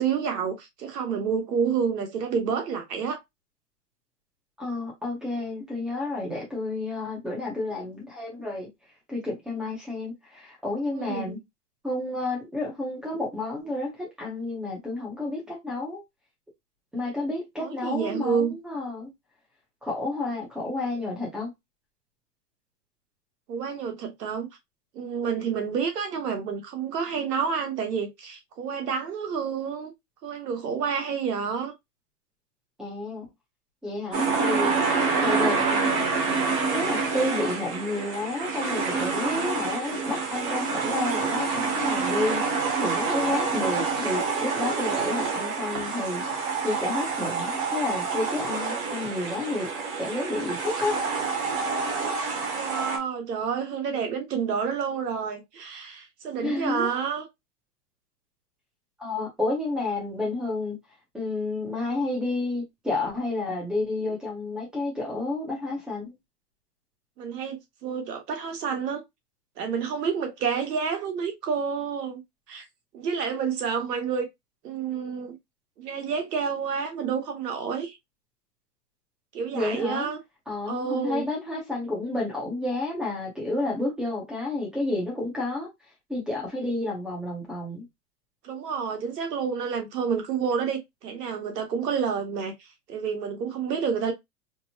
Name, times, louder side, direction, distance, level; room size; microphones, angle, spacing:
voice 1, 0.0-3.2 10.9-11.4 17.6-18.5 23.5-24.5 24.9-29.9 30.2-31.7 35.1-35.5 52.5-57.3 67.2-69.0 69.6-72.2 72.5-72.7 72.9-74.3 74.6-75.4 75.8-78.0 79.3-80.2 80.7-81.3 88.4-92.5 92.9-94.1, right 6 dB, 90° right, 1.4 m, -29 dB
voice 2, 4.6-8.7 9.1-11.4 11.8-16.0 16.9-19.1 19.8-21.5 32.8-33.3 33.8-34.8 35.2-36.0 36.7-46.2 46.6-49.7 50.0-51.0 56.4-56.9 59.0-60.8 61.1-66.1 79.5-80.1 80.5-85.7 86.1-87.9, left 2 dB, ahead, 0.5 m, -30 dB
sound 1, 34.1-53.0, right 4 dB, 35° right, 0.9 m, -27 dB
4.4 x 2.0 x 2.7 m
supercardioid pair, 160°, 47 cm